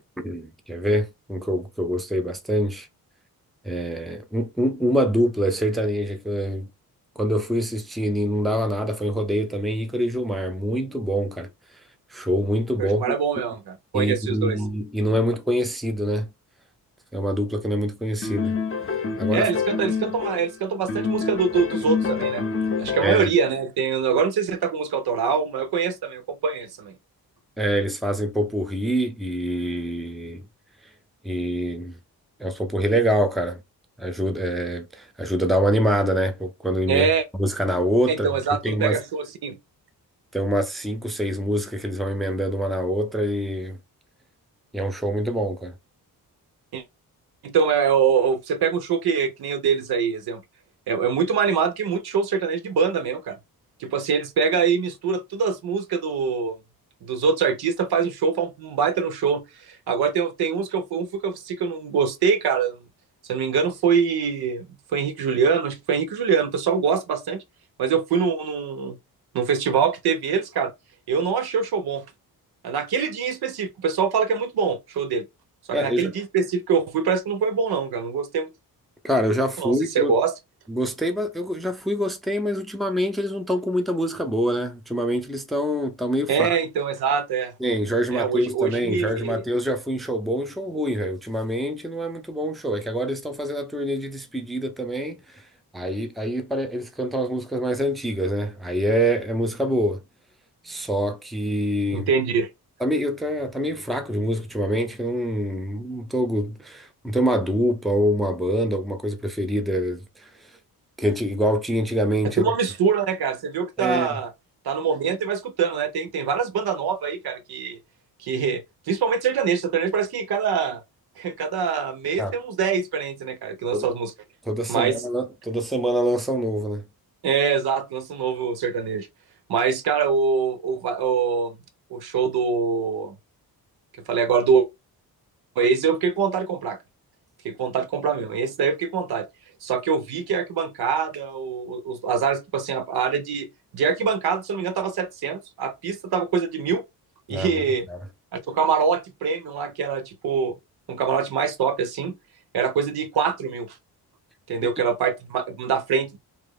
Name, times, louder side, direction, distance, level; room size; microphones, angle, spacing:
voice 1, 0.2-2.9 3.6-6.7 7.2-11.5 12.1-13.2 13.9-16.3 17.1-18.6 19.2-19.5 23.0-23.3 27.6-30.4 31.2-32.0 32.4-33.6 34.0-37.1 37.4-38.3 38.6-39.0 40.3-43.8 44.7-45.8 75.7-76.1 79.0-80.1 80.7-86.6 87.6-95.4 95.7-100.0 100.6-102.1 102.8-110.5 111.0-112.4 113.8-114.2 122.2-122.4 123.7-123.9 124.5-126.8 147.3-147.6 147.9-148.0, equal, ahead, 0.5 m, -25 dB
voice 2, 12.8-14.6 19.3-22.4 22.8-27.0 36.9-37.2 38.1-39.6 46.7-46.8 47.4-50.4 50.9-53.4 53.8-56.6 57.0-59.4 59.7-62.8 63.3-67.4 67.8-69.0 69.3-70.7 71.1-72.0 72.6-75.3 75.7-78.5 79.6-80.3 86.3-87.5 88.1-89.4 101.9-102.5 112.4-114.3 114.6-117.8 118.2-118.6 118.9-120.8 121.2-124.1 124.7-125.0 127.2-129.1 129.5-131.5 131.9-133.2 134.1-134.7 135.6-136.8 137.4-139.3 139.6-143.5 143.7-146.8 147.3-147.9 148.3-150.6 150.9-152.1 152.5-153.7 154.5-156.2, right 6 dB, 75° right, 0.9 m, -24 dB
Piano Groove Quartal, 18.2-20.6 20.9-23.3, left 5 dB, 35° left, 0.7 m, -27 dB
2.8 x 2.6 x 3.5 m
wide cardioid pair, 125°, 38 cm